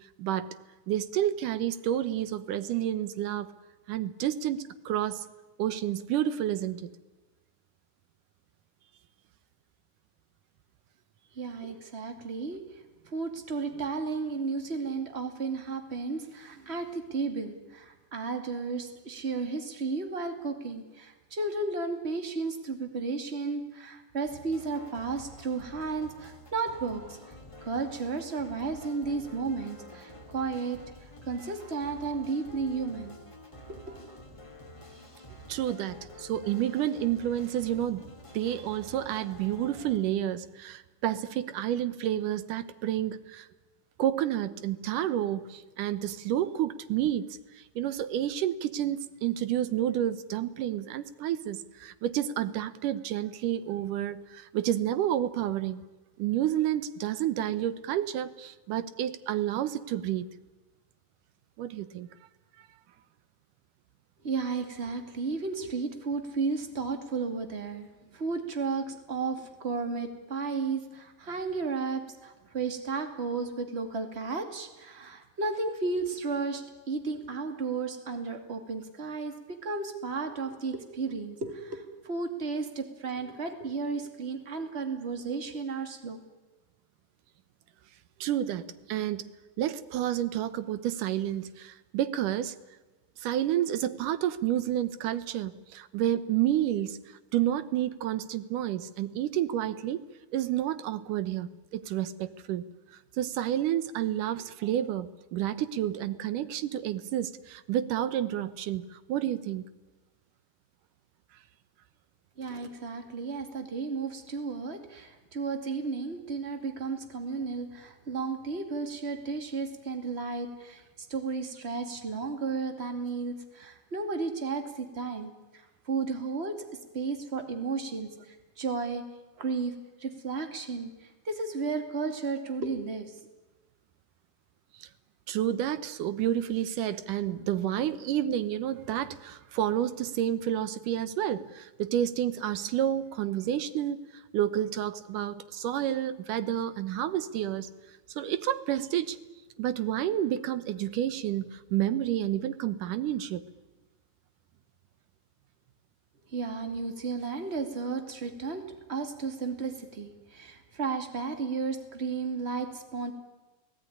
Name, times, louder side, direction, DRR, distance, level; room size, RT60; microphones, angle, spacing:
voice 1, 0.9-3.5 3.9-5.2 5.6-6.9 35.5-43.5 44.0-47.3 47.6-55.8 56.2-60.3 61.6-62.1 62.6-62.7 88.2-89.2 89.6-92.5 93.2-100.0 100.3-102.7 103.2-109.7 134.8-134.9 135.3-147.7 148.1-149.2 149.6-153.5, right 11 dB, 75° right, 14 dB, 2.4 m, -30 dB
voice 2, 11.4-27.2 27.6-33.2 33.7-34.1 64.2-86.2 112.4-126.6 126.9-129.0 129.4-133.3 156.3-163.1, right 4 dB, 20° right, 6 dB, 2.2 m, -33 dB
sound 1, 24.2-40.0, left 1 dB, 10° left, 2.4 m, -49 dB
29.0 x 17.5 x 10.0 m, 1.2 s
omnidirectional pair, 4.0 m